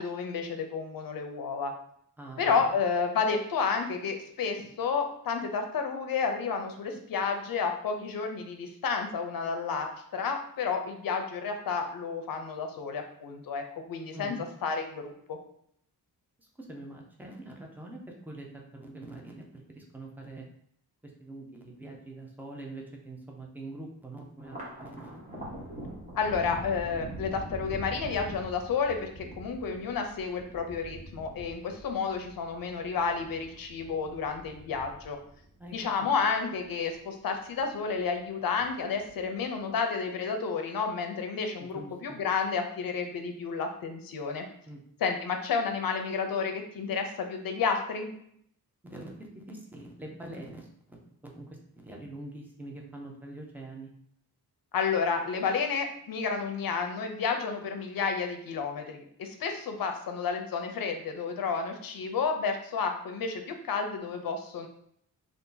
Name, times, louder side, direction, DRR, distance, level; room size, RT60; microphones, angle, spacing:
voice 1, 0.0-1.7 2.4-14.4 14.6-15.4 26.2-35.2 35.7-44.5 45.0-48.1 54.7-64.7, left 5 dB, 65° left, 5 dB, 0.5 m, -31 dB
voice 2, 2.2-2.7 14.1-14.5 16.4-18.5 18.7-20.4 21.0-25.2 35.6-36.1 41.6-42.2 44.7-44.8 48.8-51.0 51.4-53.9, right 2 dB, 5° right, 0 dB, 0.5 m, -44 dB
Thunder, 24.4-37.1 37.4-38.3 38.6-39.4, right 1 dB, 20° right, 0.9 m, -44 dB
2.6 x 2.5 x 3.7 m, 0.68 s
wide cardioid pair, 150°, 38 cm